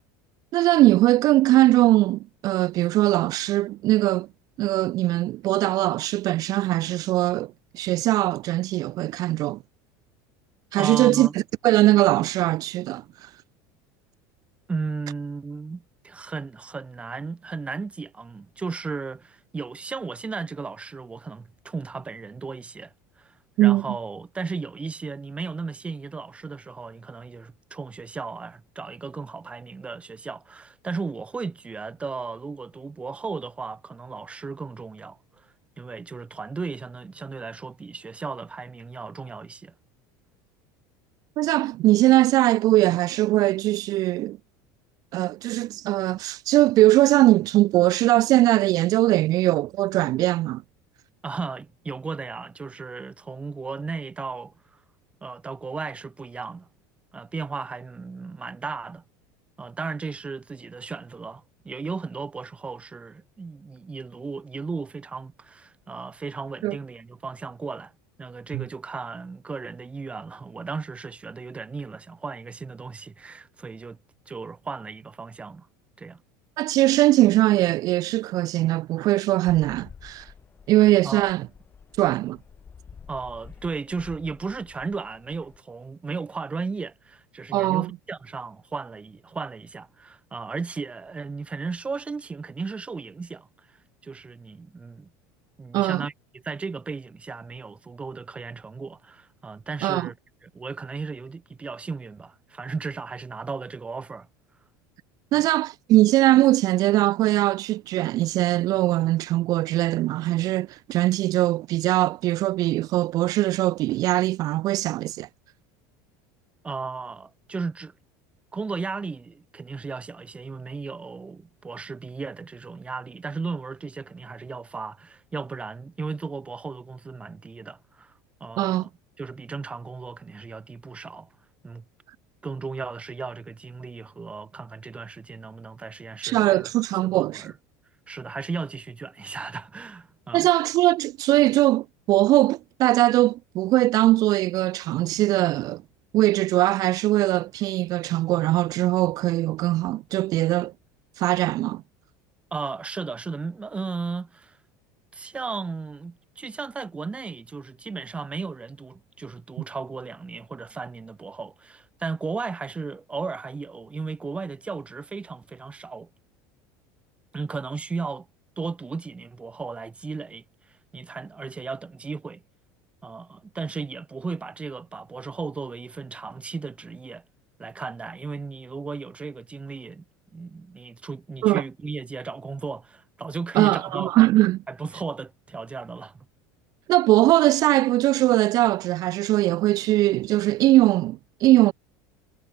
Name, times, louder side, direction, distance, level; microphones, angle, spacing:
voice 1, 0.5-4.3 4.6-9.6 10.7-13.3 23.6-23.8 41.4-44.4 45.1-50.6 66.6-66.8 68.5-68.6 76.6-80.3 80.7-81.4 82.0-82.4 87.5-87.9 95.7-96.1 99.8-100.1 105.3-115.3 128.6-128.9 136.2-137.5 140.3-145.8 146.1-150.7 151.2-151.8 181.4-181.6 183.5-184.6 186.9-191.7, right 16 dB, 40° right, 0.8 m, -21 dB
voice 2, 10.8-11.4 14.7-23.3 23.6-35.5 35.8-39.7 51.2-54.5 55.2-56.7 57.1-59.0 59.6-67.9 68.2-74.0 74.3-75.7 76.0-76.2 81.0-81.3 83.1-93.5 94.0-95.1 95.6-100.1 100.4-104.3 105.3-105.5 116.6-117.9 118.5-128.1 128.4-128.9 129.2-131.3 131.6-131.8 132.4-136.7 137.0-137.5 138.1-140.5 152.5-154.6 155.1-166.1 167.3-168.3 168.6-170.4 170.9-172.4 173.0-177.2 177.6-180.0 180.3-184.3 184.7-186.3, right 4 dB, 15° right, 1.4 m, -35 dB
sound 1, 79.5-85.6, left 6 dB, 20° left, 6.5 m, -48 dB
cardioid pair, 155°, 9 cm